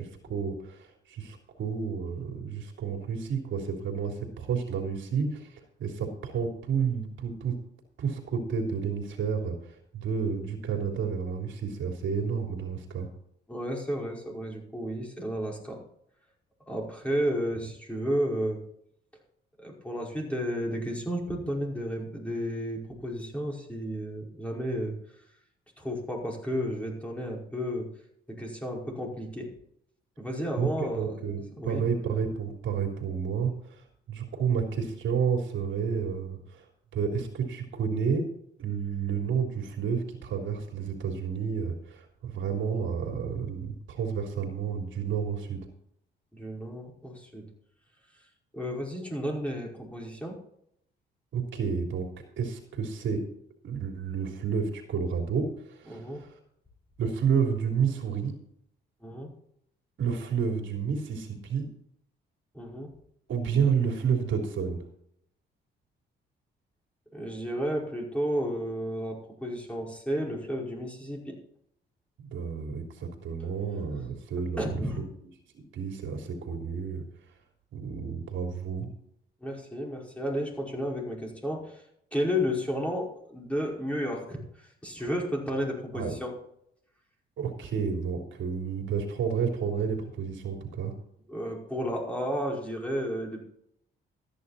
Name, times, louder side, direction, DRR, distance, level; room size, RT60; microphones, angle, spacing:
voice 1, 0.0-5.5 5.8-7.6 8.0-9.6 9.9-13.1 30.6-36.7 36.9-38.3 38.6-45.6 51.3-52.1 52.4-53.2 53.6-55.5 55.8-56.3 57.0-58.4 60.0-61.7 63.3-64.8 72.2-74.8 75.7-77.0 77.7-78.9 85.9-86.2 87.4-90.9, right 6 dB, 70° right, 2 dB, 3.5 m, -30 dB
voice 2, 13.5-15.8 16.7-18.6 19.6-24.9 25.8-27.9 28.3-29.5 30.2-31.0 31.6-31.8 46.3-47.5 48.5-50.4 55.9-56.2 59.0-59.3 62.5-62.9 67.1-71.4 74.6-75.1 79.4-81.8 82.1-86.4 91.3-93.4, equal, 5° left, -1 dB, 5.2 m, -32 dB
14.0 x 10.0 x 4.2 m, 0.69 s
cardioid pair, 90°, 20 cm